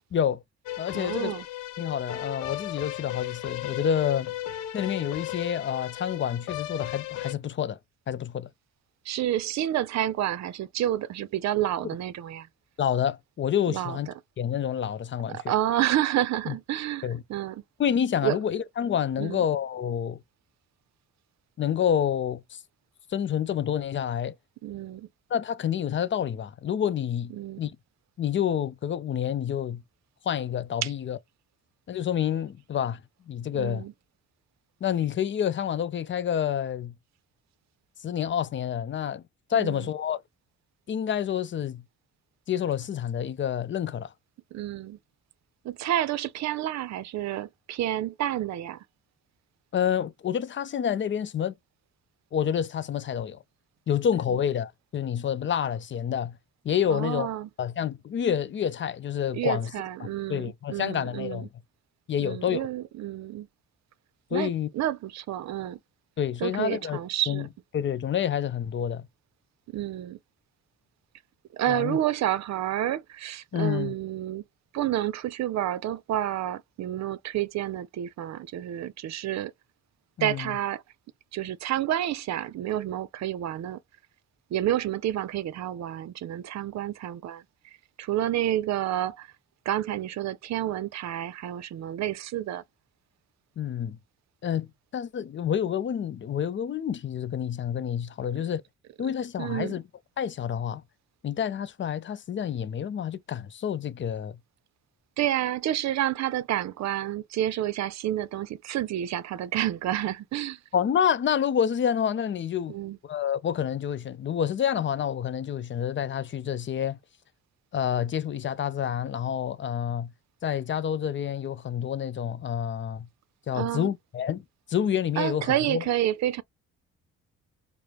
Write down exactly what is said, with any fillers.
有，而且这个哦，挺好的。呃，我自己都去了好几次，我觉得那里面有一些呃餐馆确实做的还还是不错的，还是不错的。是新的餐馆还是旧的？是比较老的那种呀？老的，我就喜欢老的。点那种老的餐馆去。哦，对，因嗯，为你想啊，如有，果一个餐馆能嗯够能够生存这么多年下来，嗯那它肯定有它的道理吧？如果你嗯你你就隔个五年你就换一个倒闭一个，那就说明对吧？你这个，嗯那你可以一个餐馆都可以开个十年二十年的，那再怎么嗯说，应该说是接受了市场的一个认可了。嗯，那菜都是偏辣还是偏淡的呀？嗯，我觉得他现在那边什么，我觉得他什么菜都有，有重口嗯，味的，就是你说的辣的、咸的，也有那种哦，呃像粤粤菜，就是广式粤菜，的，嗯对，香港的那种嗯也有，嗯，都有。因为嗯，那所以那不错，嗯，对，所以它那都可以个种，尝试。对对，种类还是很多的。嗯，呃，如然后果小孩儿，嗯，嗯，不能出去玩儿的话，有没有推荐的地方啊？就是只是带嗯，他，就是参观一下，没有什么可以玩的，也没有什么地方可以给他玩，只能参观参观。除了那个刚才你说的天文台，还有什么类似的？嗯，呃，但是我有个问，我有个问题，就是跟你想跟你讨论，就是因为他小孩子嗯太小的话，你带他出来，他实际上也没办法去感受这个。对呀，就是让他的感官接受一下新的东西，刺激一下他的感官。哦，那那如果是这样的话，那你就嗯呃，我可能就会选，如果是这样的话，那我可能就会选择带他去这些，呃，接触一下大自然，然后呃，在加州这边有很多那种呃叫植啊物园，植物园里面啊，可有很多。以可以，非常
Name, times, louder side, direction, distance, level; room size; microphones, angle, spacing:
voice 1, 0.1-0.4 0.8-1.4 1.8-4.3 4.7-7.8 8.1-8.5 12.8-14.1 14.4-15.5 16.5-16.6 17.0-17.2 17.8-20.2 21.6-22.6 23.1-24.3 25.3-27.3 27.6-27.7 28.2-29.8 30.2-31.2 31.9-33.0 33.3-33.9 34.8-36.9 38.0-39.2 39.5-40.2 40.9-41.8 42.5-44.1 49.7-51.5 52.3-53.4 53.9-56.4 56.6-57.3 57.6-59.7 60.0-61.5 62.1-62.7 64.3-64.7 66.2-67.0 67.3-67.5 67.7-69.1 71.7-72.0 73.5-73.9 80.2-80.5 93.6-94.0 94.4-94.7 94.9-98.6 99.0-99.8 100.2-100.8 101.2-104.4 110.7-112.8 113.0-117.0 117.7-120.1 120.4-123.1 123.5-124.4 124.7-125.8, left 9 dB, 40° left, 0.5 m, -28 dB
sound 1, 0.7-7.3, left 14 dB, 90° left, 0.6 m, -35 dB
voice 2, 0.9-1.4 9.1-12.5 13.7-14.0 15.3-17.6 18.2-18.4 19.2-19.4 24.6-25.1 27.3-27.6 30.8-30.9 33.5-33.9 39.6-39.9 44.5-45.0 45.6-48.8 54.3-54.4 56.9-57.5 59.3-61.5 62.2-63.5 64.3-65.8 66.4-67.4 69.7-70.2 71.5-74.4 74.7-79.5 80.2-80.8 81.3-83.8 84.5-87.4 88.0-89.3 89.7-92.6 99.4-99.8 105.2-110.6 112.7-113.0 123.5-123.9 125.2-126.4, right 12 dB, 65° right, 0.6 m, -29 dB
4.8 x 2.1 x 2.9 m
cardioid pair, 90°, 30 cm